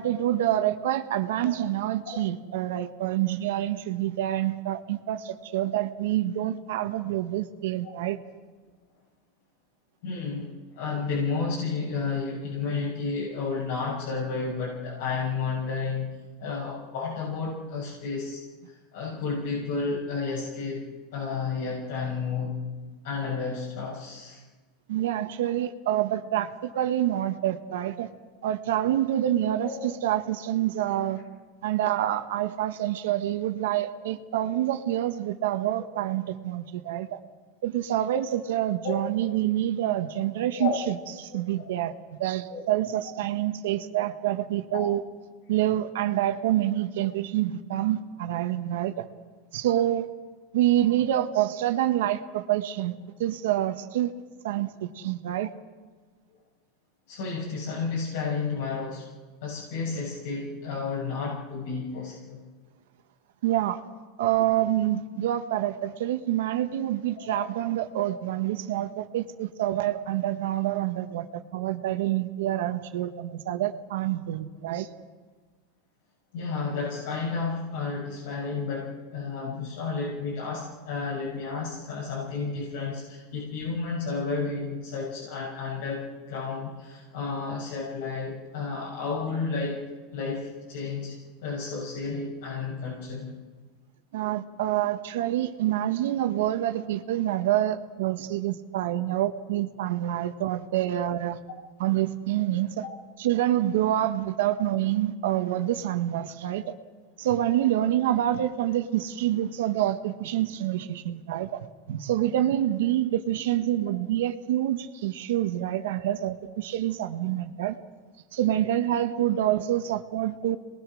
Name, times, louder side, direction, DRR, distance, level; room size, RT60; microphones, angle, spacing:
voice 1, 0.0-8.2 24.9-28.1 28.4-31.2 31.6-37.2 37.6-41.9 42.2-45.0 45.5-49.1 49.5-50.1 50.5-54.1 54.4-55.5 63.4-63.8 64.2-74.9 94.1-101.4 101.8-102.9 103.2-106.6 107.2-111.6 111.9-117.8 118.3-120.6, right 12 dB, 80° right, 7 dB, 1.4 m, -27 dB
voice 2, 10.0-18.4 18.7-20.9 21.1-22.6 23.0-24.4 29.6-29.9 31.0-31.1 38.8-39.0 40.1-40.9 41.3-41.4 42.5-42.6 43.2-43.3 44.7-44.9 57.1-59.0 59.4-62.4 67.3-67.4 76.3-93.3 102.8-102.9, left 4 dB, 70° left, -4 dB, 6.9 m, -32 dB
28.0 x 21.0 x 6.4 m, 1.3 s
supercardioid pair, 155°, 0 cm